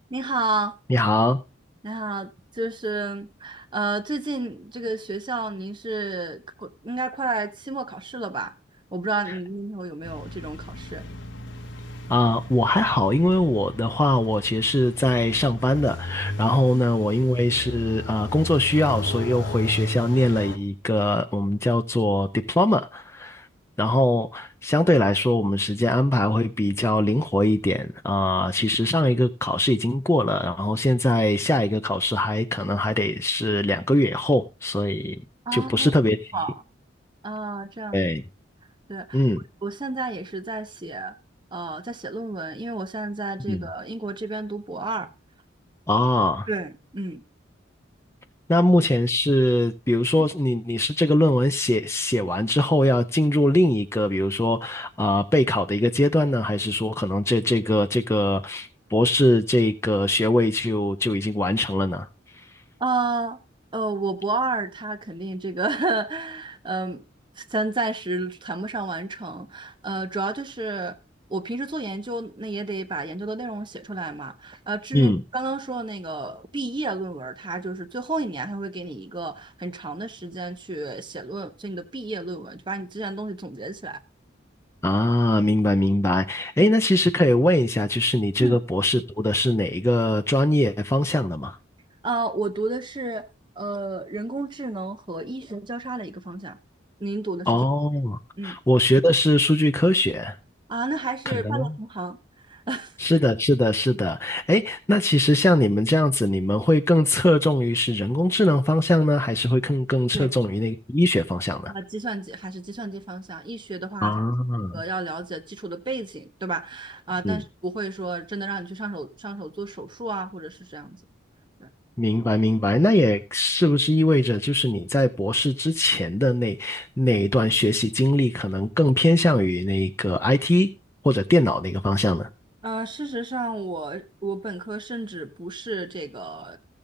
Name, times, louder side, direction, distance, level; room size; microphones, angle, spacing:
voice 1, 0.1-0.7 1.8-8.5 8.9-11.0 35.5-35.9 36.3-36.5 37.2-38.1 38.9-39.2 39.6-41.1 41.5-45.1 46.5-47.2 62.8-63.4 63.7-67.0 67.4-71.0 71.3-84.0 88.4-88.6 92.0-93.3 93.6-96.6 97.0-97.5 98.4-98.6 100.7-102.2 102.5-102.9 110.1-110.3 111.7-114.2 114.7-121.0 121.6-121.7 132.6-136.6, right 3 dB, 25° right, 0.8 m, -31 dB
voice 2, 0.9-1.4 9.3-9.4 12.1-23.5 23.8-35.2 35.5-36.2 37.9-38.2 39.1-39.4 43.5-43.7 45.9-46.5 48.5-62.1 62.3-62.5 74.9-75.2 84.8-91.6 97.5-100.4 101.3-101.8 103.0-111.7 114.0-114.8 117.2-117.4 122.0-130.7 131.0-132.3, left 1 dB, 15° left, 0.5 m, -21 dB
sound 1, 10.0-20.6, left 1 dB, 75° left, 1.3 m, -34 dB
15.5 x 7.1 x 3.8 m
head